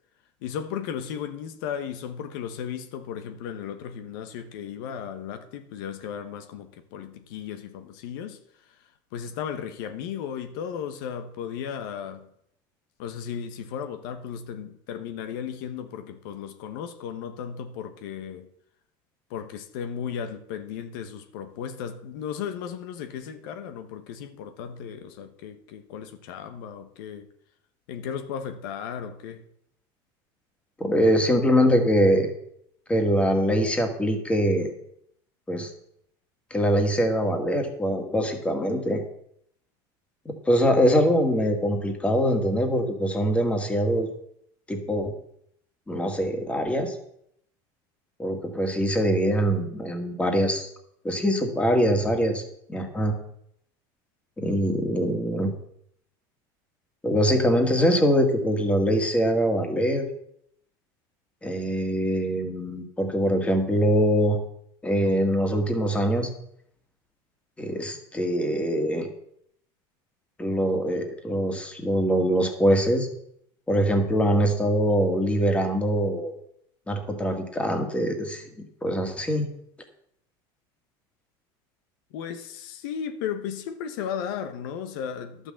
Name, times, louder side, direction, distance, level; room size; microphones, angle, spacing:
voice 1, 0.4-8.4 9.1-12.3 13.0-18.5 19.3-27.3 27.9-29.4 82.1-85.5, left 8 dB, 80° left, 1.2 m, -35 dB
voice 2, 30.8-32.3 32.9-34.7 35.5-35.7 36.5-39.0 40.3-44.1 44.7-45.1 45.9-47.0 48.2-50.7 51.0-52.4 52.7-53.1 54.4-55.5 57.0-60.1 61.4-64.4 64.8-66.3 67.6-69.1 70.4-73.1 73.7-76.3 76.9-78.5 78.8-79.4, equal, 10° left, 2.0 m, -23 dB
11.5 x 6.4 x 7.6 m
supercardioid pair, 125°, 11 cm